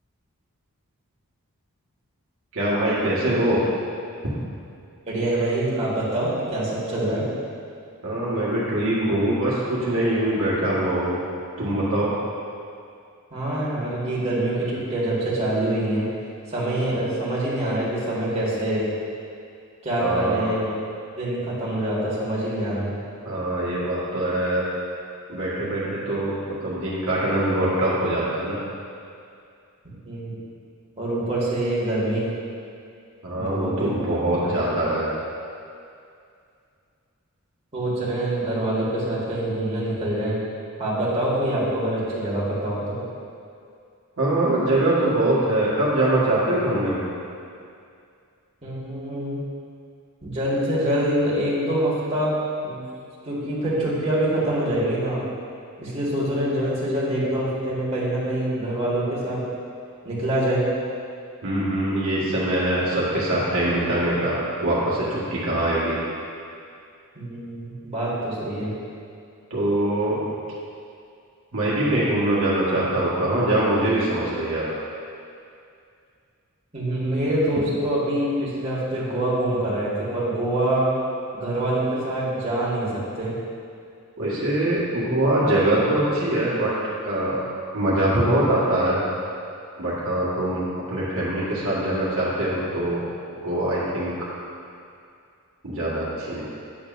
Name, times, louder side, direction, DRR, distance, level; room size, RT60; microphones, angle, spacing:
voice 1, 2.5-3.6 8.0-11.1 11.6-12.1 20.0-20.4 23.2-24.7 25.3-26.3 26.6-28.6 33.2-35.1 44.2-47.0 61.4-66.0 69.5-70.2 71.5-74.7 84.2-86.7 87.0-87.4 87.7-89.0 89.8-90.6 90.9-93.0 93.4-94.1 95.6-96.4, right 1 dB, 65° right, -8 dB, 1.6 m, -23 dB
voice 2, 5.1-7.3 13.3-16.1 16.5-18.8 19.8-20.7 21.2-22.9 29.8-30.3 31.0-32.3 33.3-33.9 34.4-34.5 37.7-40.4 40.8-43.0 48.6-49.4 50.2-52.4 52.6-52.8 53.2-55.3 55.8-59.4 60.0-60.7 67.2-68.7 76.7-80.9 81.3-83.3, right 1 dB, 30° right, -8 dB, 2.0 m, -25 dB
10.0 x 7.1 x 2.6 m, 2.4 s
head